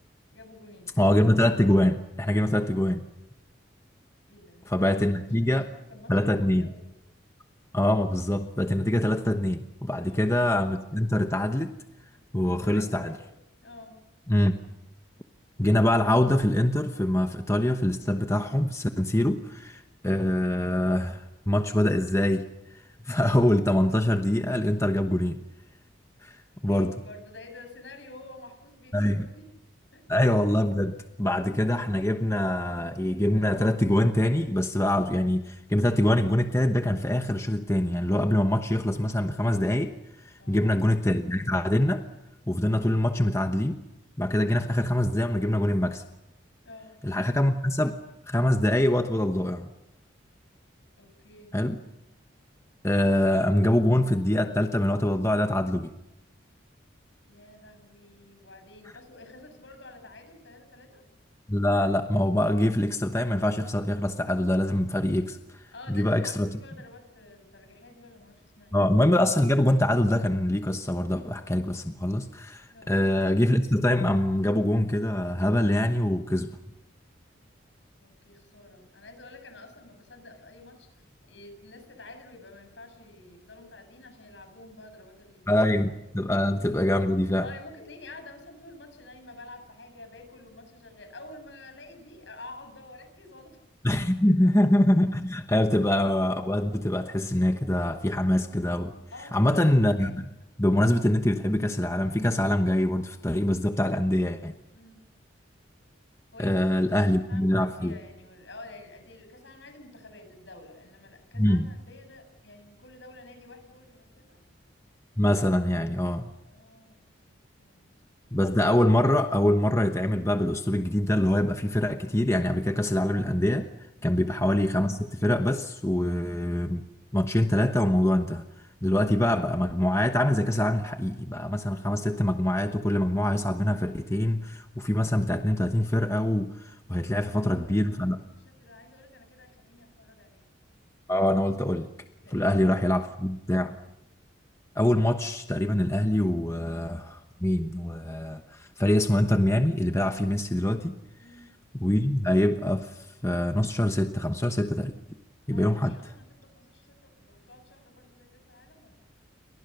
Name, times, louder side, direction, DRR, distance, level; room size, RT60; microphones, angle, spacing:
voice 1, 0.3-0.9 2.2-2.5 4.3-4.9 5.4-6.8 10.0-10.3 12.6-13.3 13.6-14.0 26.7-29.4 29.9-30.0 40.4-40.8 46.7-46.9 51.0-51.5 57.2-61.0 65.7-68.8 72.7-73.0 78.0-85.6 86.2-86.4 87.4-93.6 93.9-94.0 94.4-94.5 99.1-99.6 104.7-105.0 106.3-106.6 106.9-114.4 116.4-117.9 137.0-140.4 142.2-142.5 151.2-151.5 155.5-159.0, left 2 dB, 70° left, 7 dB, 7.0 m, -49 dB
voice 2, 1.0-3.0 4.7-5.7 6.1-6.7 7.7-11.7 12.3-13.2 14.3-14.6 15.6-22.4 23.0-25.4 26.2-26.4 26.6-26.9 28.9-29.2 30.1-39.9 40.2-42.0 42.5-43.8 44.2-46.0 47.0-48.0 48.3-49.7 51.5-51.8 52.8-55.9 61.5-65.4 65.9-66.5 68.7-76.5 85.5-87.4 93.8-98.9 99.3-100.3 100.6-104.5 106.4-107.9 111.4-111.7 115.2-116.3 118.3-123.7 124.0-126.9 127.1-128.4 128.8-138.2 141.1-141.9 142.3-143.8 144.7-151.0 151.7-154.9 155.5-155.9, left 1 dB, 15° left, 6 dB, 1.1 m, -24 dB
29.5 x 24.0 x 6.7 m, 0.91 s
head